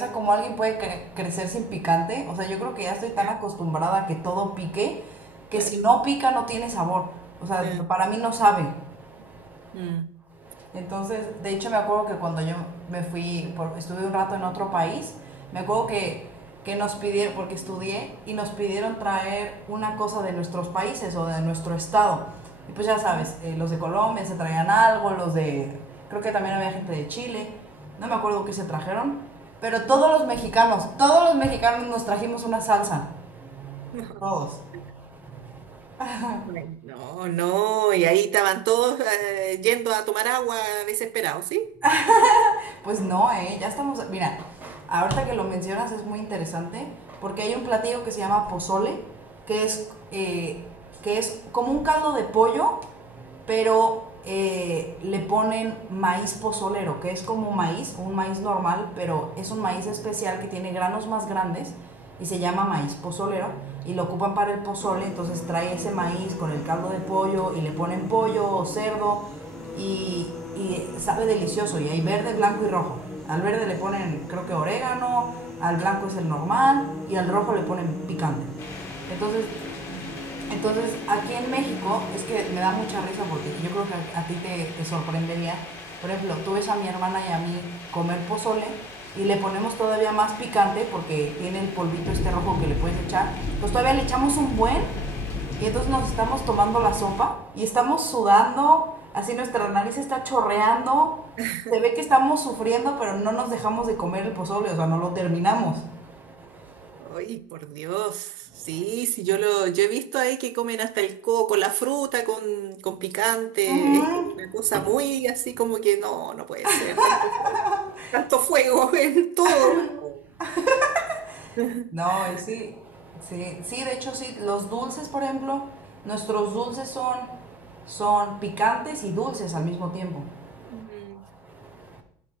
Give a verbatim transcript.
como alguien puede cre- crecer sin picante. O sea, yo creo que ya estoy tan acostumbrada a que todo pique, que si no pica no tiene sabor. O sea, Mm, para mí no sabe. mm, Entonces, de hecho me acuerdo que cuando yo me fui, por- estuve un rato en otro país, me acuerdo que, que nos pidieron, porque estudié, y nos pidieron traer una cosa de nuestros países o de nuestro estado. Y pues ya sabes, eh, los de Colombia se traían algo, los de, creo que también había gente de Chile, no me acuerdo qué se trajeron, pero todos los mexicanos, todos los mexicanos nos trajimos una salsa, todos. Ay, no, no, y ahí estaban todos eh, yendo a tomar agua desesperados, ¿sí? Pues no, eh, ya estamos. Mira, ahorita que lo mencionas es muy interesante porque hay un platillo que se llama pozole, que es, eh, que es como un caldo de pollo, pero eh, le ponen maíz pozolero, que es como maíz, un maíz normal, pero es un maíz especial que tiene granos más grandes y se llama maíz pozolero y lo ocupan para el pozole. Entonces trae ese maíz con el caldo de pollo y le ponen pollo o cerdo y, y sabe delicioso, y hay verde, blanco y rojo. Al verde le ponen, creo que orégano, al blanco es el normal y al rojo le ponen picante. Entonces, entonces aquí en México es que me da mucha risa porque yo creo que a, a ti te, te sorprendería. Por ejemplo, tú ves a mi hermana y a mí comer pozole y le ponemos todavía más picante porque tiene el polvito este rojo que le puedes echar. Pues todavía le echamos un buen y entonces nos estamos tomando la sopa y estamos sudando, así nuestra nariz está chorreando, se ve que estamos sufriendo, pero no nos dejamos de comer el pozole, o sea, no lo terminamos. Ay, por Dios. Sí, sí, yo lo, yo he visto ahí que comen hasta el coco, la fruta con, con picante. Es como Ujú. una cosa muy así como que no, no puede ser. Tanto, tanto fuego en todo. No, y sí, sí, sí, de hecho sí, los dulces, por ejemplo, nuestros dulces son, son picantes y dulces al mismo tiempo. Mm.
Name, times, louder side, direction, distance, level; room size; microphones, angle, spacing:
voice 1, 0.0-9.9 10.4-36.6 41.8-79.8 80.2-107.2 108.7-108.8 109.3-109.4 113.7-114.3 114.7-114.9 116.6-118.1 119.4-119.9 120.4-121.6 121.9-131.0 131.4-132.0, right 3 dB, 25° right, 1.3 m, -25 dB
voice 2, 9.7-10.1 23.1-23.3 26.2-26.6 33.9-34.2 34.7-34.8 36.5-41.7 79.9-80.1 99.6-99.7 101.4-101.8 107.0-108.3 108.6-117.6 118.1-120.7 121.6-122.4 130.6-131.2, right 14 dB, 75° right, 0.5 m, -25 dB
sound 1, 64.8-83.8, left 2 dB, 5° left, 1.2 m, -37 dB
Rain in the Attic - Reprocessed, 78.6-97.2, left 2 dB, 30° left, 2.0 m, -34 dB
14.0 x 5.0 x 3.6 m
cardioid pair, 140°, 8 cm